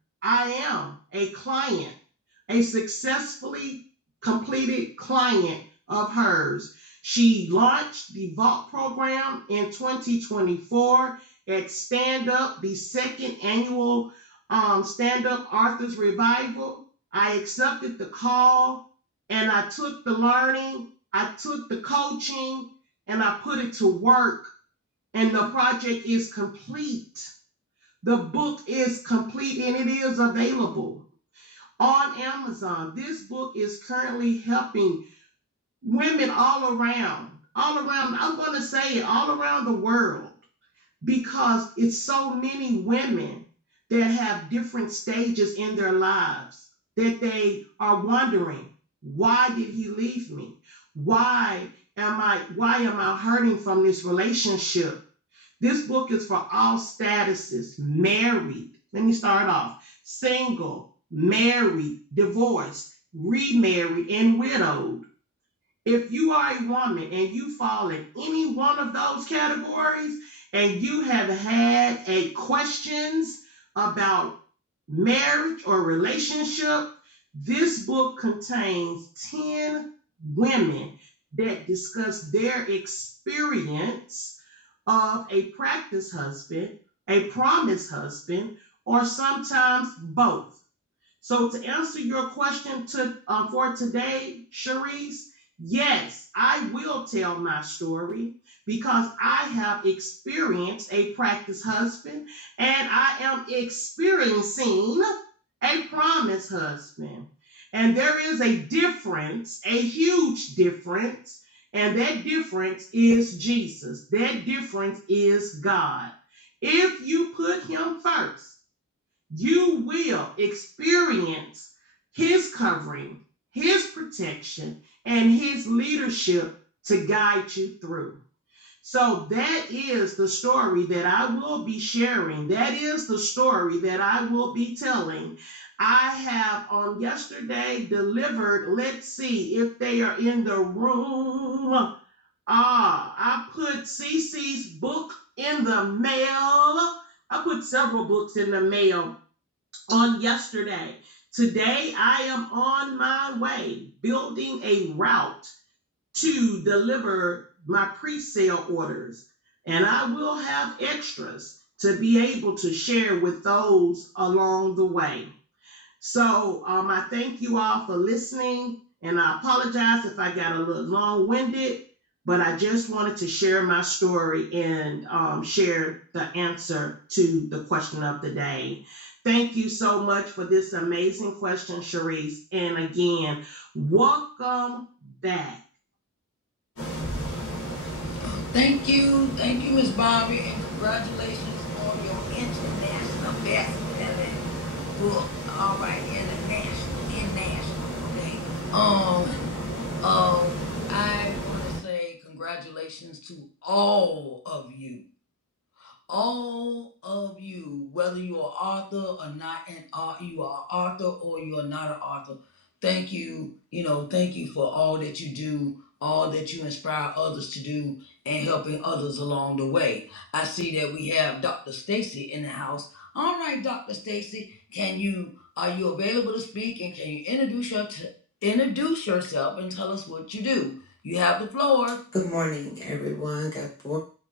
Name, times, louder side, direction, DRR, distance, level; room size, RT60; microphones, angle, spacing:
voice 1, 0.2-1.9 2.5-3.8 4.2-5.6 5.9-6.7 7.0-11.1 11.5-14.0 14.5-16.8 17.1-18.8 19.3-20.8 21.1-22.6 23.1-24.3 25.1-27.3 28.0-31.0 31.6-35.0 35.8-37.3 37.5-40.3 41.0-43.4 43.9-46.4 47.0-48.7 49.0-51.7 52.0-54.9 55.6-58.7 58.9-60.8 61.1-62.8 63.1-65.0 65.9-73.3 73.8-74.3 74.9-76.8 77.3-79.8 80.2-80.9 81.3-84.3 84.9-86.7 87.1-88.5 88.9-90.4 91.2-95.2 95.6-98.3 98.7-105.1 105.6-107.2 107.5-111.3 111.7-116.1 116.6-118.3 119.3-121.6 122.1-123.2 123.5-124.7 125.0-126.5 126.8-128.1 128.8-141.9 142.5-145.0 145.4-146.9 147.3-149.1 149.9-155.3 156.1-159.1 159.7-161.5 161.8-165.3 165.7-168.7 169.0-171.7 172.3-185.6, right 2 dB, 50° right, -4 dB, 0.5 m, -24 dB
sound 1, 186.8-201.8, right 1 dB, 90° left, 1.1 m, -32 dB
voice 2, 188.2-194.4 194.8-199.6 200.0-200.6 200.9-205.0 205.8-212.4 212.8-215.7 216.0-218.0 218.3-225.3 225.6-228.1 228.4-230.7 231.0-232.0, left 3 dB, 70° left, 4 dB, 0.5 m, -27 dB
voice 3, 232.1-234.0, left 2 dB, 15° left, -3 dB, 0.7 m, -29 dB
3.0 x 2.5 x 2.3 m, 0.38 s
head